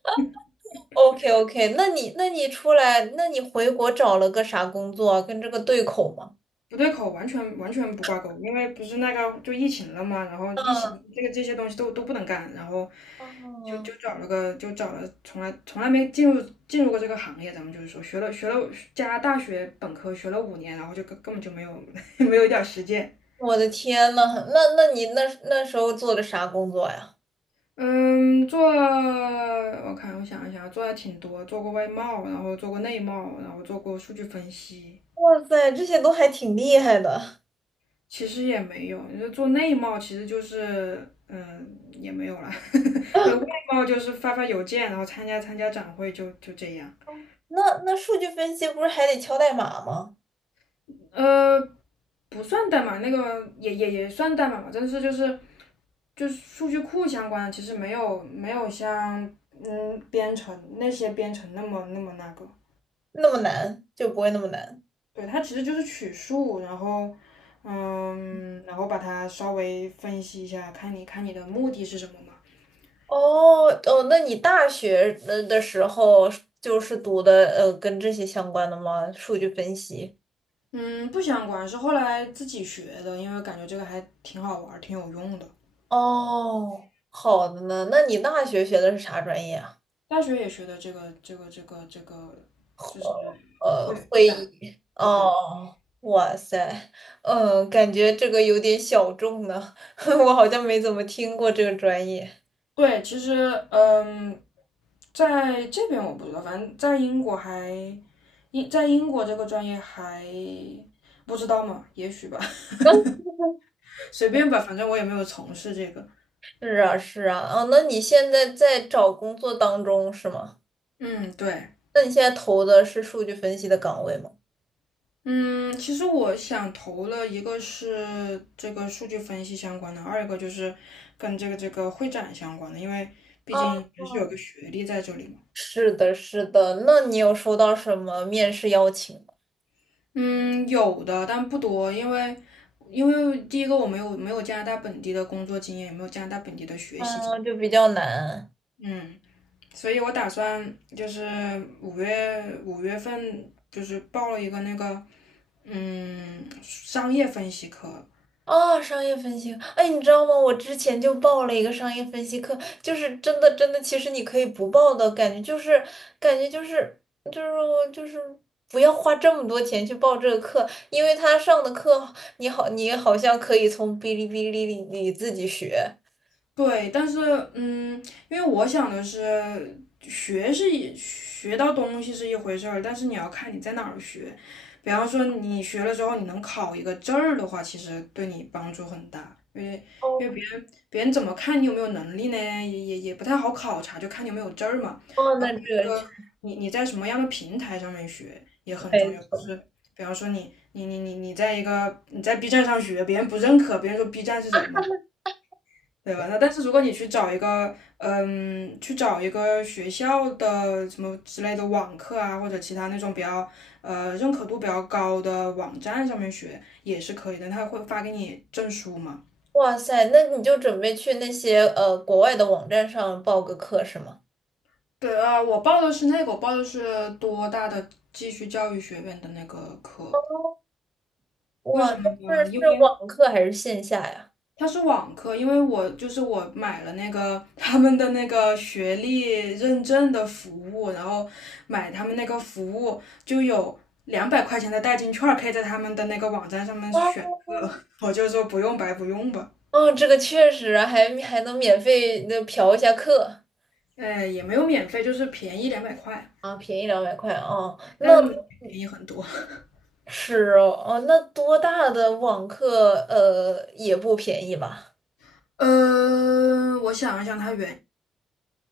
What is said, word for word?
OK OK，那你那你出来，那你回国找了个啥工作啊跟这个对口吗？不对口，完全完全不挂钩，因为不是那个就疫情了嘛，然后疫情嗯，这个这些东西都都不能干，然后就就哦找了个就找了从来从来没进入进入过这个行业，咱们就是说学了学了加大学本科学了五年，然后就根根本就没有没有一点儿实践。我的天呐，那那你那那时候做的啥工作呀？嗯，做了我看我想一想，做的挺多，做过外贸，然后做过内贸，然后做过数据分析。哇塞，这些都还挺厉害的。其实也没有，你说做内贸其实就是，嗯，也没有了。就外贸就是发发邮件，然后参加参加展会，就就这样。那那数据分析不是还得敲代码吗？呃，不算代码，那个也也也算代码吧，但是就是就是数据库相关的，其实没有没有像嗯编程那些编程那么那么那个。那么难，就不会那么难。对，它其实就是取数，然后嗯，然后把它稍微分析一下，看你看你的目的是什么嘛。哦哦，那你大学的的时候就是读的呃跟这些相关的吗？数据分析。嗯，不相关，是后来自己学的，因为感觉这个还挺好玩儿，挺有用的。哦，好的呢。那你大学学的是啥专业啊？大学也学的这个这个这个这个，就是呃，会会展，会议。对对。哦，哇塞，嗯，感觉这个有点小众呢，我好像没怎么听过这个专业。对，其实嗯，在这边我不知道，反正在英国还英在英国这个专业还不知道嘛，也许吧，随便吧，反正我也没有从事这个。是啊，是啊，哦，那你现在在找工作当中是吗？嗯，对。那你现在投的是数据分析的岗位吗？嗯，其实我想投了一个是这个数据分析相关的，二一个就是跟这个这个会展相关的，因为毕竟啊，还是有个学历在这里嘛。是的，是的。那你有收到什么面试邀请吗？嗯，有的，但不多，因为因为第一个我没有没有加拿大本地的工作经验，也没有加拿大本地的学习经嗯，就验。比较难。嗯，所以我打算就是五月五月份就是报了一个那个嗯商业分析课。啊，商业分析，哎，你知道吗？我之前就报了一个商业分析课，就是真的真的，其实你可以不报的感觉，就是感觉就是就是就是不要花这么多钱去报这个课，因为他上的课你好你好像可以从哔哩哔哩里里自己学。对，但是嗯，因为我想的是学是一学到东西是一回事儿，但是你要看你在哪儿学。比方说你学了之后你能考一个证儿的话，其实对你帮助很大，因为因为别人别人怎么看你有没有能力呢，也也也不太好考察，就看你有没有证儿嘛。哦，那这个个你你在什么样的平台上面学也很重要，就是比方说你你你你你在一个你在 B 站上学，别人不认可，别人说 B 站是什么？对吧？那但是如果你去找一个，嗯，去找一个学校的什么之类的网课啊，或者其他那种比较呃认可度比较高的网站上面学也是可以的，他会发给你证书嘛。哇塞，那你就准备去那些呃国外的网站上报个课是吗？对啊，我报的是那个，我报的是多大的继续教育学院的那个课。为哇，什么呢？那是是因为网课还是线下呀？它是网课，因为我就是我买了那个他们的那个学历认证的服务，然后买他们那个服务就有两百块钱的代金券儿可以在他们的那个网站上面选课，我就说不用白不用吧。哦，这个确实啊还还能免费的嫖一下课哎，也没有免费，就是便宜两百块，啊，便宜两百块啊。那但便宜很多。是哦，哦，那多大的网课呃也不便宜吧？呃，我想一想，它原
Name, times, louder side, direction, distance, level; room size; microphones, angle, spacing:
voice 1, 0.9-6.3 10.6-10.9 13.2-13.9 23.4-27.1 35.2-37.3 43.1-43.4 47.1-47.2 47.5-50.1 63.1-64.8 68.3-68.4 73.1-76.4 76.6-80.1 85.9-86.8 87.1-89.7 92.8-93.3 93.6-94.4 95.0-95.7 96.0-102.3 112.8-113.0 113.4-113.5 116.4-120.5 121.9-124.3 133.5-134.3 135.6-139.2 147.0-148.4 158.5-166.9 167.3-168.4 168.7-175.9 190.0-190.2 195.2-195.9 198.9-199.5 204.5-205.0 205.2-205.3 219.5-224.1 230.1-230.5 231.7-231.9 232.3-234.2 246.9-247.7 249.7-253.4 256.4-258.4 260.1-264.8, right 3 dB, 30° right, 1.1 m, -21 dB
voice 2, 6.7-10.9 11.2-23.1 27.8-35.0 38.1-47.2 50.9-51.7 52.3-55.4 56.2-59.3 59.6-62.5 65.2-67.1 67.6-72.4 80.7-85.5 90.1-92.3 92.9-93.4 93.9-94.0 94.3-94.4 95.0-95.3 102.8-104.4 105.1-108.0 108.5-110.8 111.3-113.1 113.9-116.0 121.0-121.7 125.2-133.1 133.5-135.4 140.1-147.3 148.8-149.2 149.7-153.5 153.7-155.0 155.6-158.0 176.6-190.6 190.9-195.5 195.8-196.1 196.4-198.4 198.7-199.2 199.5-199.6 200.0-204.8 206.1-219.2 225.0-227.9 228.1-230.1 231.7-232.8 234.6-243.8 244.1-247.2 247.5-249.5 254.0-256.3 258.0-258.3 258.7-259.6 265.6-267.7, left 4 dB, 90° left, 1.2 m, -26 dB
9.3 x 3.3 x 3.1 m
supercardioid pair, 50°, 0 cm